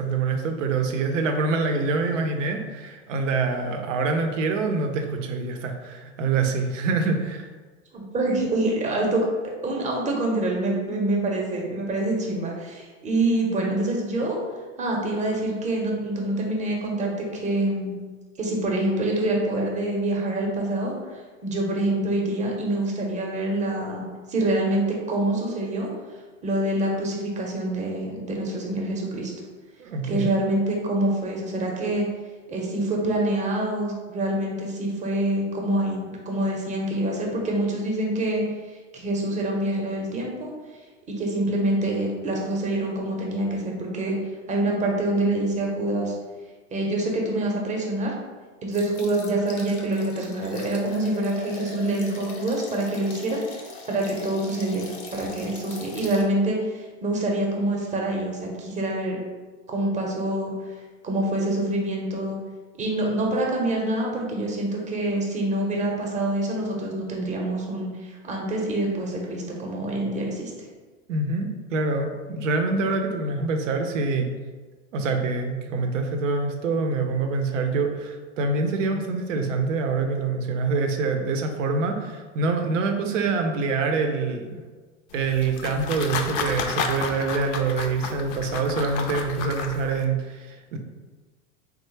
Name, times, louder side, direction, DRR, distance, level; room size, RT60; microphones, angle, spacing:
voice 1, 0.0-7.5 29.8-30.4 71.1-74.3 74.9-84.6 85.1-90.8, right 4 dB, 80° right, 5 dB, 0.6 m, -25 dB
voice 2, 7.9-9.3 9.6-14.4 14.8-17.9 18.4-20.9 21.4-25.9 26.4-29.3 30.0-32.1 32.5-38.4 38.9-40.5 41.1-44.2 44.5-46.1 46.7-48.1 48.6-53.4 53.9-59.2 59.7-60.5 61.0-62.4 62.8-70.5, right 1 dB, 20° right, -1 dB, 0.7 m, -26 dB
sound 1, 48.7-56.2, left 3 dB, 80° left, 0.8 m, -40 dB
sound 2, 85.1-90.0, left 5 dB, 50° left, 0.4 m, -31 dB
3.3 x 2.0 x 3.1 m, 1.4 s
hypercardioid pair, 105°, 38 cm